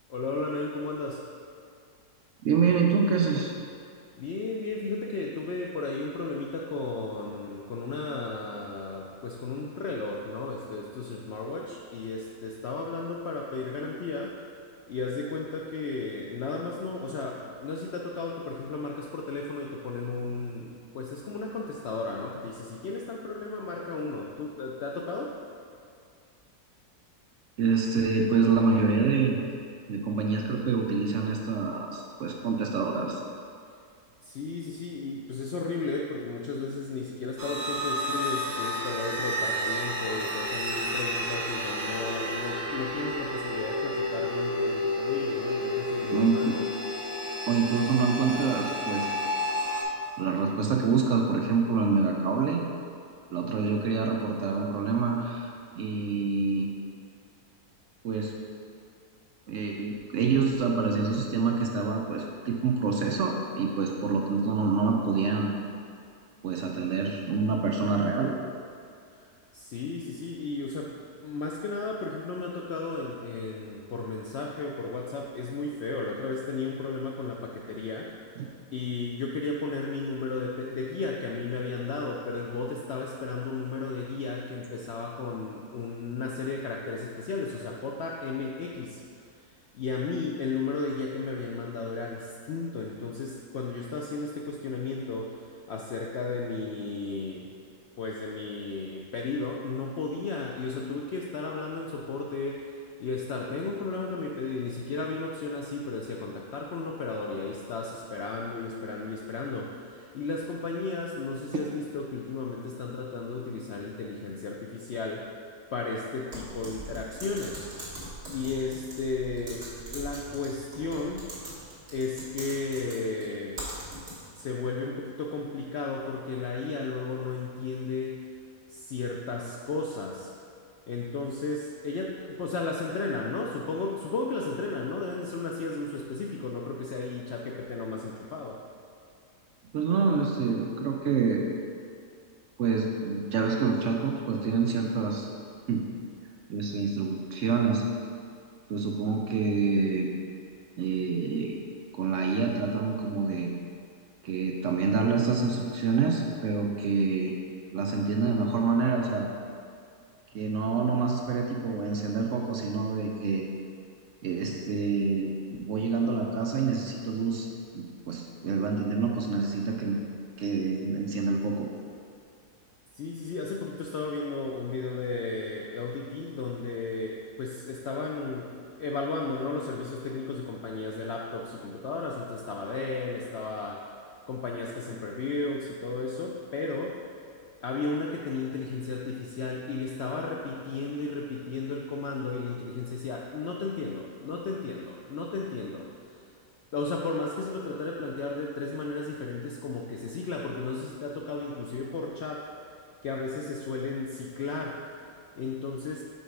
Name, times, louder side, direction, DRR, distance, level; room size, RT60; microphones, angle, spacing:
voice 1, 0.1-1.2 4.2-14.3 14.9-25.3 34.2-46.6 69.1-69.3 69.5-70.9 71.2-78.1 78.7-89.0 89.7-95.4 95.7-97.5 98.0-115.3 115.7-117.7 118.3-121.3 121.9-123.6 124.4-128.2 128.7-130.3 130.9-138.6 164.5-164.8 172.9-183.9 184.3-187.0 187.6-196.2 196.7-202.5 203.0-204.8 205.4-206.0, left 3 dB, 75° left, -1 dB, 0.6 m, -34 dB
voice 2, 2.4-3.5 27.6-29.4 29.9-33.2 46.1-46.6 47.5-49.1 50.2-52.6 53.3-55.5 55.8-56.7 58.0-58.3 59.5-65.5 66.4-68.3 78.4-78.5 139.7-141.4 142.6-145.3 145.7-145.8 146.5-147.8 148.7-150.1 150.8-151.6 152.0-153.5 154.2-157.3 157.7-159.3 160.3-163.4 164.2-167.5 167.7-170.0 170.4-171.7, right 5 dB, 65° right, 1 dB, 0.8 m, -27 dB
sound 1, 37.4-49.8, left 1 dB, 30° right, 0.4 m, -31 dB
Typing, 116.3-124.4, right 1 dB, 45° right, 1.6 m, -42 dB
5.2 x 4.6 x 4.9 m, 2.3 s
omnidirectional pair, 1.6 m